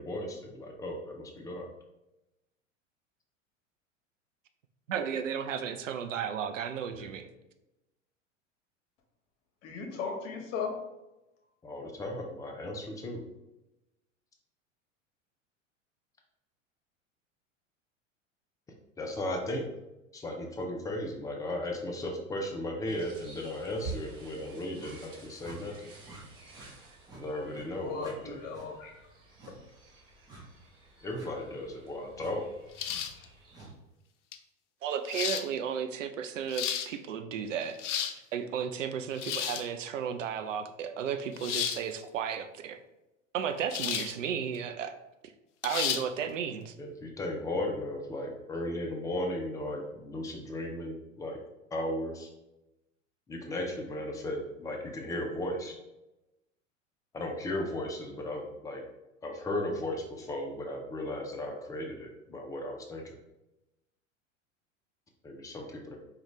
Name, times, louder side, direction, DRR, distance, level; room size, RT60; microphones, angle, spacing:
voice 1, 0.0-1.7 6.9-7.1 11.6-13.2 19.0-19.6 20.1-25.7 27.1-28.4 31.0-32.4 46.8-51.4 51.7-52.3 53.3-55.8 57.1-58.8 59.2-63.2 65.2-66.0, left 1 dB, 10° left, 1 dB, 0.4 m, -36 dB
voice 2, 4.9-7.3 34.8-38.0 38.3-42.8 43.3-44.9 45.6-46.7, right 8 dB, 70° right, 8 dB, 0.5 m, -34 dB
voice 3, 9.6-10.8 27.8-28.9, left 5 dB, 40° left, 2 dB, 1.0 m, -36 dB
sound 1, 22.9-33.7, right 4 dB, 35° right, 1.5 m, -50 dB
sound 2, 24.8-25.0 25.4-25.6 26.0-26.2 26.5-26.7 27.1-27.2 27.5-27.7 28.0-28.1 28.5-28.7 29.4-29.6 30.3-30.5 31.1-31.3 32.2-32.3 32.9-33.0 33.5-33.7, right 2 dB, 10° right, 0.7 m, -49 dB
sound 3, 32.8-33.3 34.3-34.4 35.1-35.5 36.3-36.9 37.6-38.2 39.2-39.7 41.4-41.8 43.7-44.1 44.5-44.6 45.6-46.1, left 9 dB, 65° left, 0.5 m, -32 dB
4.9 x 2.4 x 3.1 m, 0.96 s
figure-of-eight pair, 85°, 39 cm